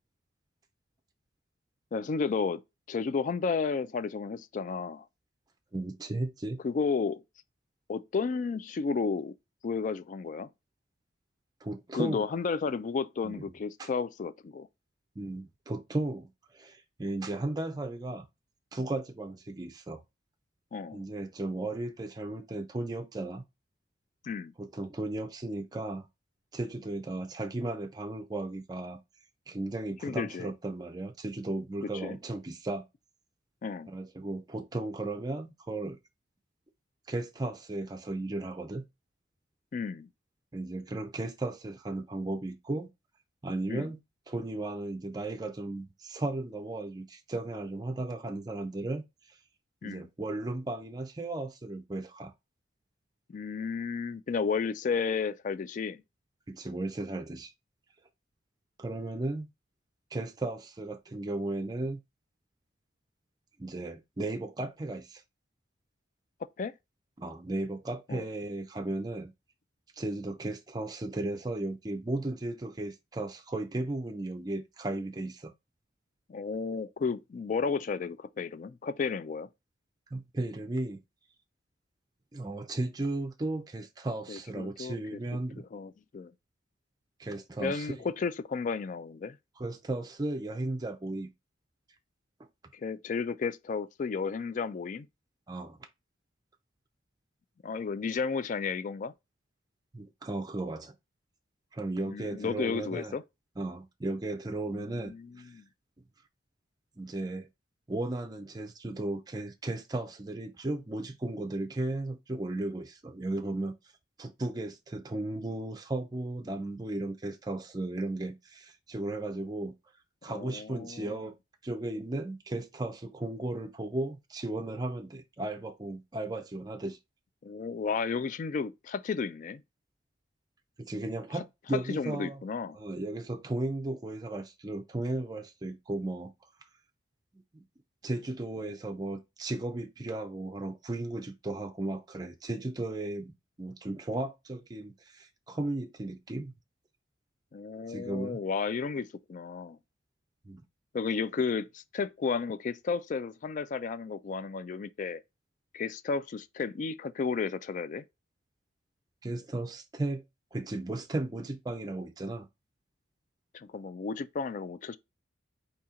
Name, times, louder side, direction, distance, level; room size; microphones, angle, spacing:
voice 1, 1.9-2.6 2.9-5.1 6.6-7.2 7.9-9.3 9.6-10.5 11.9-14.7 20.7-21.0 24.2-24.5 30.0-30.5 31.9-32.2 33.6-33.9 39.7-40.1 43.7-43.9 49.8-50.1 53.3-56.0 66.6-66.7 68.1-68.2 76.3-79.5 84.3-85.2 85.6-86.3 87.6-89.4 92.7-95.1 97.6-99.1 102.1-103.2 104.7-105.6 120.3-121.2 127.4-129.6 131.7-132.8 138.6-138.8 147.5-149.8 150.9-155.2 155.7-158.0 163.5-165.0, left 5 dB, 40° left, 0.3 m, -33 dB
voice 2, 5.7-6.6 11.6-12.2 13.2-13.5 13.8-13.9 15.2-18.3 18.7-20.0 20.9-23.4 24.6-26.1 26.5-29.0 29.5-32.9 33.9-36.0 37.1-38.8 40.5-42.9 43.4-44.0 44.3-49.4 49.8-52.3 56.5-57.5 58.8-59.5 60.1-62.0 63.6-65.2 67.2-69.3 70.0-75.5 80.1-81.0 82.3-85.6 87.2-88.0 89.6-91.3 95.5-95.8 99.9-100.9 101.7-103.2 103.6-105.5 107.0-107.5 107.9-113.7 114.2-119.7 120.2-121.3 121.6-127.0 130.8-132.4 132.7-136.3 138.0-143.3 143.6-146.5 147.9-148.4 150.5-150.6 159.2-160.2 160.5-162.5, right 2 dB, 20° right, 0.5 m, -35 dB
4.2 x 2.8 x 3.6 m
head